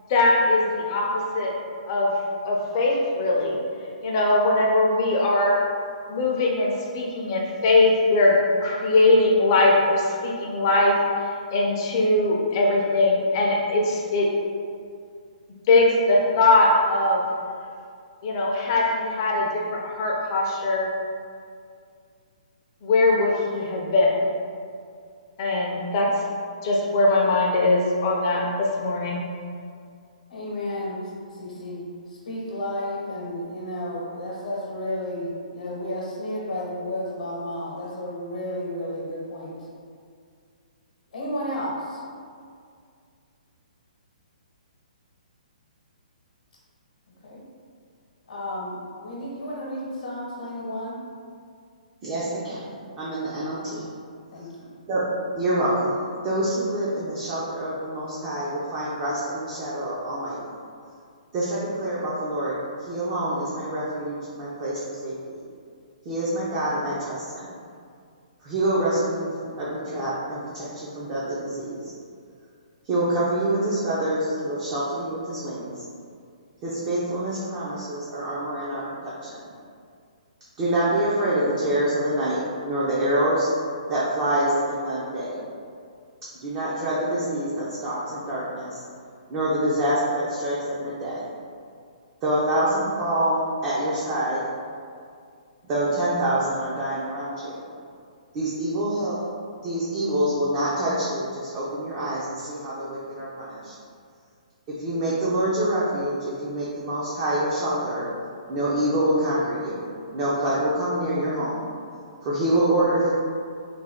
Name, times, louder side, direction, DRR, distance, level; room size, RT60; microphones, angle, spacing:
voice 1, 0.1-1.5 1.9-2.1 2.5-3.6 4.0-5.5 6.1-10.9 11.5-14.3 15.7-17.2 18.2-20.9 22.8-24.2 25.4-26.1 26.6-29.2, left 2 dB, 30° left, -2 dB, 0.5 m, -21 dB
voice 2, 30.3-39.7 41.1-42.0 47.2-47.4 48.3-51.0 53.3-53.4 54.3-54.7, left 1 dB, 70° left, -5 dB, 0.9 m, -32 dB
voice 3, 52.0-52.7 53.0-53.9 54.9-55.0 55.4-56.0 56.2-60.4 61.3-65.4 66.0-67.4 68.4-71.9 72.8-75.8 76.6-79.4 80.6-83.5 83.9-85.4 86.4-88.8 89.3-91.2 92.2-94.5 95.6-97.6 98.3-99.2 99.6-103.7 104.7-108.0 108.5-109.8 110.1-111.6 112.2-113.1, right 1 dB, 20° right, -8 dB, 0.5 m, -26 dB
3.3 x 2.2 x 3.6 m, 2.2 s
hypercardioid pair, 165°, 4 cm